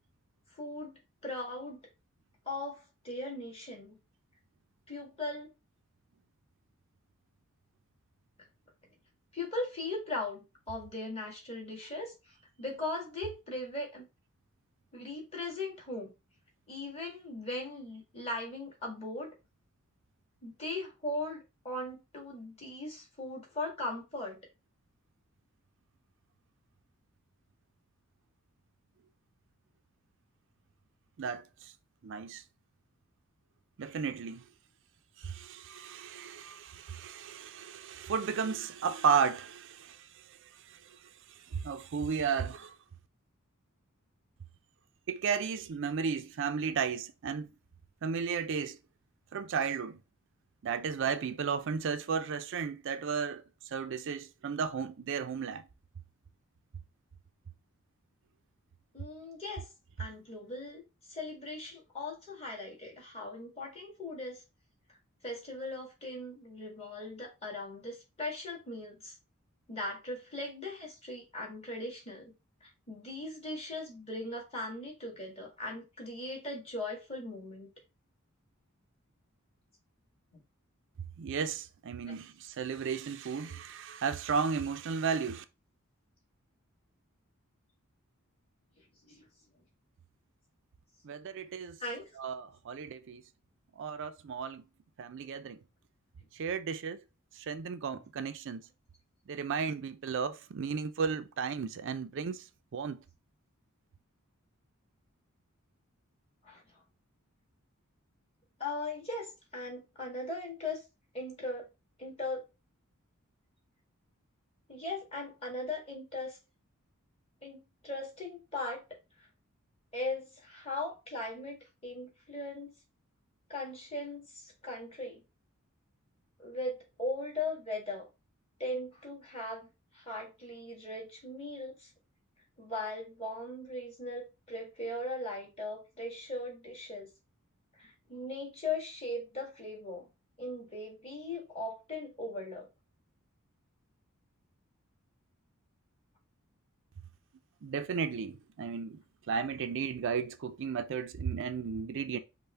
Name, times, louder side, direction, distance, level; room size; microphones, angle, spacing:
voice 1, 0.5-1.8 2.5-4.0 4.9-5.5 9.3-14.1 14.9-16.1 16.7-19.3 20.4-24.4 58.9-59.7 60.0-60.8 61.1-64.4 65.2-69.2 69.7-72.3 72.6-77.7 80.3-80.4 82.1-82.2 88.8-89.3 91.8-92.1 106.4-106.8 108.6-110.8 111.1-111.7 112.0-112.4 114.7-116.4 117.4-119.3 119.9-122.7 123.5-125.2 126.4-128.1 128.6-129.7 129.9-131.9 132.6-137.1 137.7-140.1 140.4-142.7, left 2 dB, 30° left, 1.9 m, -39 dB
voice 2, 31.2-31.7 32.0-32.4 33.8-34.4 35.2-40.1 40.7-40.8 41.5-42.7 45.1-47.5 48.0-48.8 49.3-50.0 50.6-53.4 53.7-55.6 81.2-85.4 91.0-91.8 92.2-93.2 93.8-94.6 95.0-95.6 96.3-97.0 97.3-98.6 99.3-102.4 102.7-103.0 147.6-152.2, right 6 dB, 60° right, 0.4 m, -34 dB
5.4 x 2.1 x 4.4 m
head